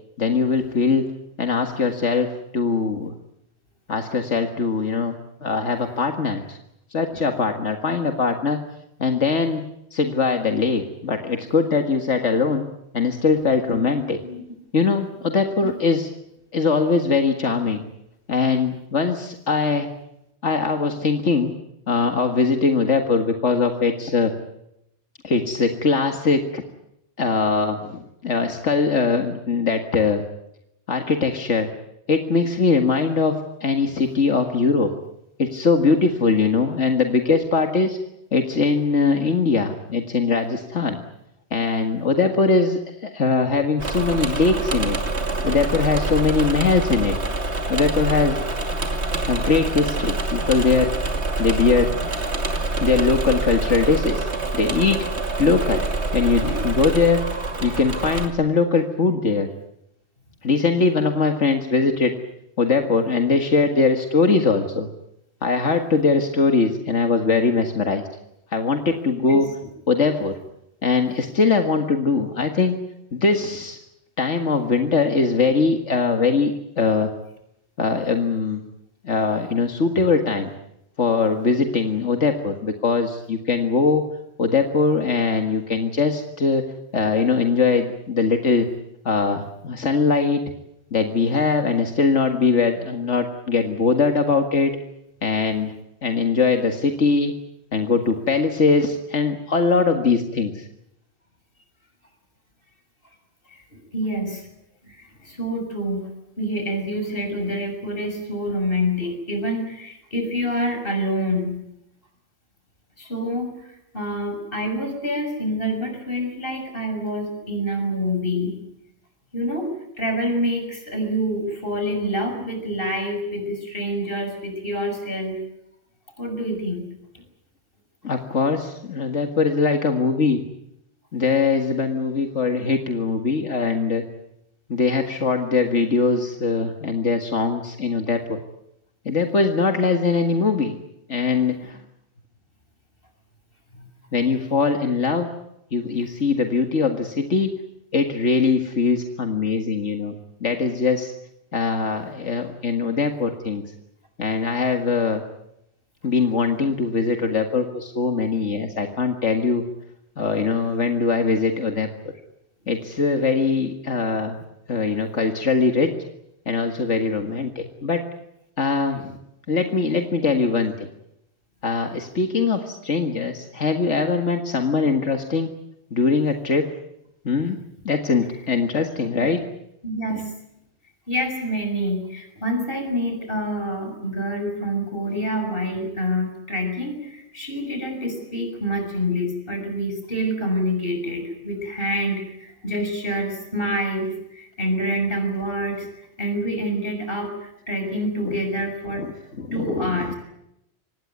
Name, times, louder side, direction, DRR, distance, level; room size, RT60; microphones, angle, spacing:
voice 1, 0.2-1.0 1.4-3.1 3.9-5.2 5.4-6.6 6.9-8.6 9.0-12.7 12.9-14.2 14.7-16.1 16.5-17.8 18.3-19.9 20.4-21.5 21.9-24.3 25.2-26.6 27.2-30.2 30.9-31.7 32.1-34.9 35.4-38.0 38.3-41.0 41.5-45.0 45.4-47.2 47.7-48.4 49.3-50.9 51.4-51.9 52.8-54.3 54.5-55.9 56.1-57.2 57.6-59.5 60.4-62.1 62.6-64.9 65.4-68.0 68.5-69.5 69.9-70.3 70.8-72.8 73.1-73.8 74.2-77.1 77.8-78.6 79.0-80.5 81.0-84.1 84.4-86.6 86.9-88.7 89.1-90.4 90.9-94.7 95.2-95.8 96.0-97.3 97.7-100.6 128.0-130.4 131.1-134.0 134.7-138.4 139.1-140.8 141.1-141.8 144.1-145.3 145.7-147.5 147.9-151.1 151.5-153.6 154.2-155.2 156.0-159.6 160.2-161.9 162.7-164.4 164.7-165.9 166.5-168.0 168.6-169.2 169.5-170.9 171.6-175.5 175.9-176.7 177.2-177.6 177.9-179.4 198.3-198.4 199.0-199.1 199.4-200.1, left 4 dB, 90° left, 5 dB, 2.2 m, -21 dB
voice 2, 13.7-14.4 15.6-15.7 56.4-56.6 69.3-69.4 103.5-103.6 103.9-104.5 104.8-106.1 106.4-111.6 113.0-118.6 119.3-119.7 120.0-125.4 126.2-126.9 179.1-179.3 179.8-180.3 181.1-199.1 199.5-200.2, equal, 50° left, 5 dB, 7.0 m, -27 dB
Engine / Mechanisms, 43.8-58.3, right 2 dB, 65° right, 3.0 m, -26 dB
25.5 x 19.5 x 9.5 m, 0.82 s
omnidirectional pair, 1.2 m